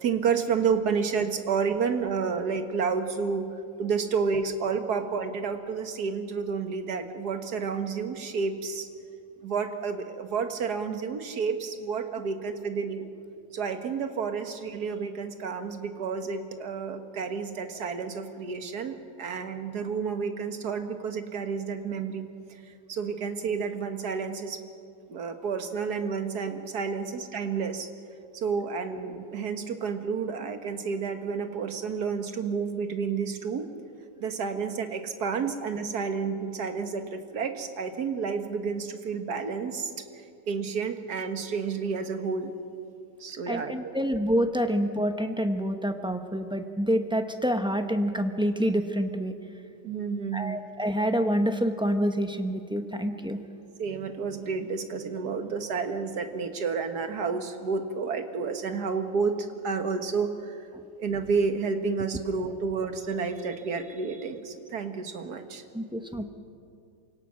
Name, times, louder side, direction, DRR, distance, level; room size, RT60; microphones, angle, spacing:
voice 1, 0.0-3.5 3.8-8.9 9.4-13.1 13.5-22.3 22.9-24.6 25.1-27.9 28.3-33.7 34.2-39.9 40.5-42.5 43.2-43.8 49.8-50.6 53.8-59.4 59.6-60.5 61.0-65.6, right 5 dB, 65° right, 7 dB, 1.9 m, -30 dB
voice 2, 43.5-49.3 50.3-53.4 65.7-66.2, equal, 5° right, 6 dB, 0.6 m, -27 dB
27.5 x 18.0 x 6.3 m, 2.4 s
omnidirectional pair, 1.9 m